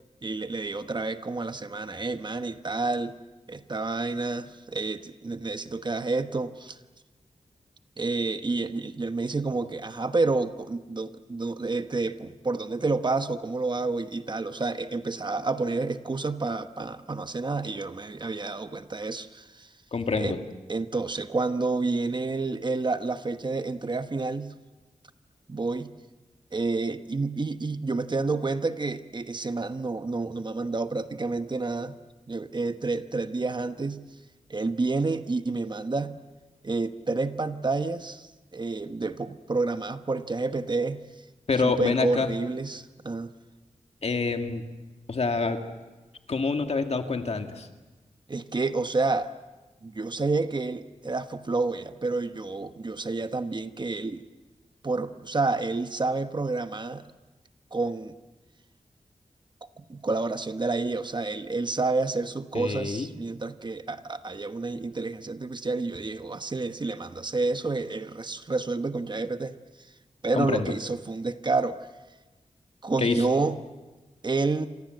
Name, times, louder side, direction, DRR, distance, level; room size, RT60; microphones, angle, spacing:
voice 1, 0.2-3.2 3.5-6.8 8.0-19.7 20.2-20.4 20.7-24.5 25.5-25.9 26.5-32.0 32.3-34.1 34.5-36.2 36.6-41.0 41.6-43.3 48.3-49.3 49.8-54.2 54.8-57.1 57.7-58.1 59.8-69.6 70.2-71.9 72.8-73.6 74.2-74.7, right 3 dB, 40° right, 9 dB, 1.1 m, -29 dB
voice 2, 19.9-20.4 41.5-42.3 44.0-44.6 45.1-45.6 46.3-47.7 62.5-63.1 70.3-70.7 73.0-73.2, left 4 dB, 60° left, 5 dB, 2.3 m, -26 dB
28.0 x 26.0 x 7.9 m, 1.2 s
wide cardioid pair, 105°, 12 cm